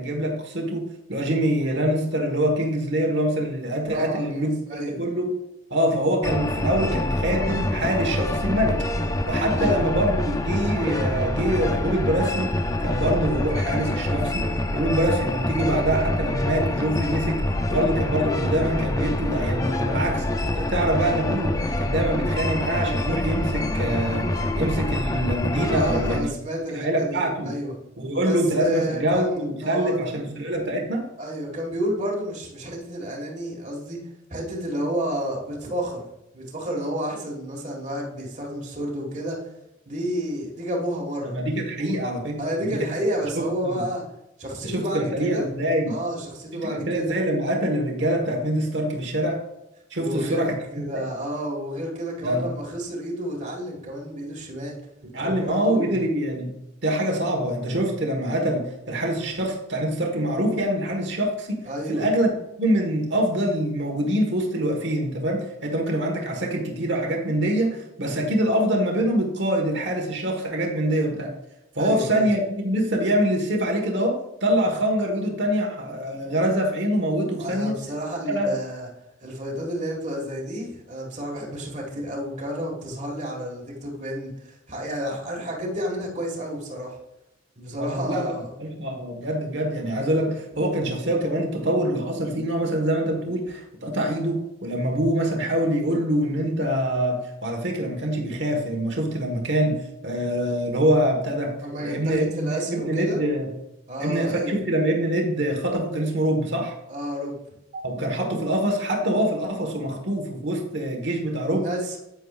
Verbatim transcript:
جايب لك قصته اللي هو جيمي لانستر اللي هو كينج سلاير اللي هو مثلا قاتل قاتل اه الملوك والكلام ده ايوه. كله. اه فهو كان في الاول كان خادم حال الشخص الملك. وحتى لما برضه جه جه روبرت براسيون كان برضه هو الحارس الشخصي. روبرت براسيون تيجي بعدها حتى لما مات جوفري مسك برضه كان برضه دايما كان بيطلع يعني بالعكس. انت تعرف بقى ان هو كان دايما بيتخانق معاه عشان يروح يمسك آه، يمسك المدينه او اه انا يعني سمعت العيله الحته دي بتاعته. ايوه. ويقول له انت بس لازم آه، تتجوز كان وتخلف اه عشان السلاله بتاعتنا. ايوه كان بيقول برضو مش مش حته الاناني، قصدي حته اللي هو بيتفاخر بيتفاخر ان هو احسن مثلا واحد بيستخدم السورد وكده. دي دي جابوها طب ما مره. دي كانت حقيقه على فكره، اه دي دي كانت كانت حقيقه. حقيقه، بس شفت هو بقى انت شخصيته شفت بعد كان سريع كده. ازاي؟ اه شخصيته شفت بعد كان سريع ازاي كده. لما قتل الرجاله بتاعت نيد ستارك في الشارع؟ شفت الصوره وغير كانت عامله كده ازاي؟ اه وغير كده كمان لما يعني خسر ايده واتعلم كمان بايده الشمال اتعلم اه وقدر برضو. يعني. دي حاجه صعبه. انت شفت لما قتل الحارس الشخصي بتاع نيد ستارك المعروف يعني الحارس الشخصي في ايوه الاغلب بيكون من افضل الموجودين في وسط اللي واقفين. انت فاهم؟ يعني انت ممكن يبقى عندك عساكر كتيره وحاجات من دي، بس اكيد الافضل ما بينهم القائد الحارس الشخصي حاجات من دي وبتاع. فهو في ايوه. ثانيه لسه بيعمل السيف عليه كده اهو، طلع خنجر بايده التانيه غرزها في عينه موته في انا ثانيه. بصراحه ال- الفايتات اللي هي بتبقى زي دي انا بصراحه بحب اشوفها كتير قوي، وكمان لما بتظهر لي على التيك توك بين ح- يعني الحاجات دي عاملينها كويس قوي بصراحه. اه لا لا بصراحه بصراحة بجد بجد يعني عايز اقول لك هو كان شخصيه. وكمان التطور اللي حصل فيه ان هو مثلا زي ما انت بتقول اتقطع ايده، ولما ابوه مثلا حاول يقول له ان انت. وعلى فكره ما كانش بيخاف يعني. لما شفت لما كان آه اللي هو بتاع ده لما ابن يتاخد في ابن الاسر ابن ند. وكده. ابن اه شفت ايوه. لما ابن ند خطفه كان اسمه روب صح؟ اه رب. او كان حاطه في القفص. حتى وهو في القفص ومخطوف في وسط الجيش بتاع روب. الناس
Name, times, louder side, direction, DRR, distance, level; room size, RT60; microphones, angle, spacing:
voice 1, 0.0-4.5 4.9-5.3 5.7-8.8 9.3-12.5 12.8-17.4 17.7-20.3 20.5-24.3 24.6-26.3 26.7-27.5 28.0-31.1 41.2-42.9 43.4-43.8 44.6-45.9 46.5-49.4 49.9-50.5 50.9-51.0 52.2-52.5 55.1-56.5 56.8-61.6 61.9-62.3 62.6-71.3 71.7-77.8 78.3-78.6 87.7-99.8 100.0-101.5 101.8-103.5 104.0-106.7 107.7-111.6, right 1 dB, 60° right, 2 dB, 1.4 m, -25 dB
voice 2, 3.9-5.0 9.6-9.8 25.7-27.8 28.2-30.1 31.2-36.0 36.3-39.5 39.9-41.4 41.8-42.0 42.4-44.0 44.4-45.5 45.9-47.2 50.0-54.8 55.2-56.0 61.7-62.1 71.8-72.3 77.4-78.9 79.2-87.0 87.6-88.5 101.6-103.2 103.9-104.5 106.9-107.4 111.5-112.0, equal, 35° right, -1 dB, 1.8 m, -30 dB
sound 1, 6.2-26.2, left 1 dB, 15° left, 0.4 m, -26 dB
8.8 x 8.3 x 2.5 m, 0.89 s
head